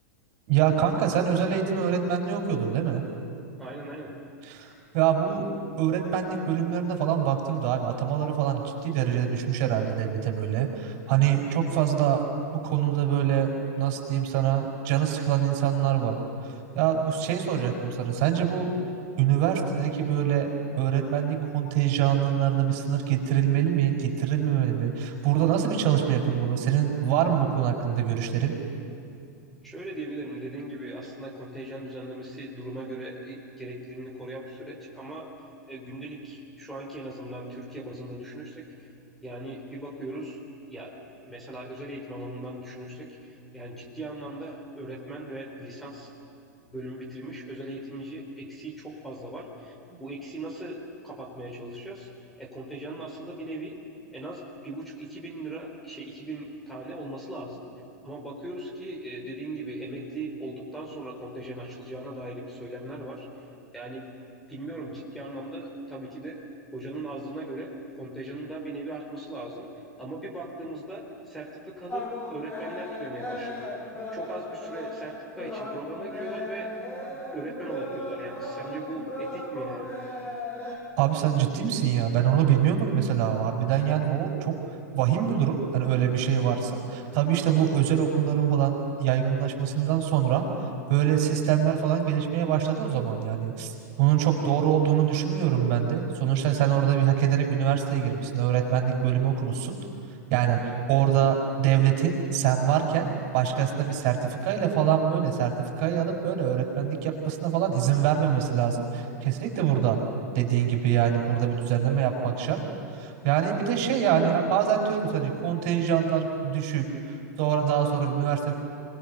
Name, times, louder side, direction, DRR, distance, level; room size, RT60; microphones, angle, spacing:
voice 1, 0.5-3.0 4.4-4.7 4.9-5.5 5.8-12.2 12.6-13.5 13.8-16.2 16.7-18.7 19.2-20.5 20.8-28.5 81.0-84.5 84.9-90.4 90.9-93.7 94.0-99.8 100.3-103.1 103.3-110.0 110.3-112.6 113.0-118.6, right 9 dB, 50° right, 2 dB, 5.4 m, -24 dB
voice 2, 3.6-4.2 29.6-35.3 35.7-38.6 39.2-40.4 40.7-40.9 41.2-46.1 46.7-52.1 52.4-53.8 54.1-57.7 58.0-63.3 63.7-64.1 64.5-66.4 66.7-69.7 70.0-73.8 74.1-76.7 77.3-80.0 100.6-100.8, right 1 dB, ahead, -1 dB, 4.1 m, -38 dB
sound 1, 71.9-80.8, left 1 dB, 20° left, 6.7 m, -36 dB
26.5 x 20.5 x 6.8 m, 2.6 s
hypercardioid pair, 120°, 10 cm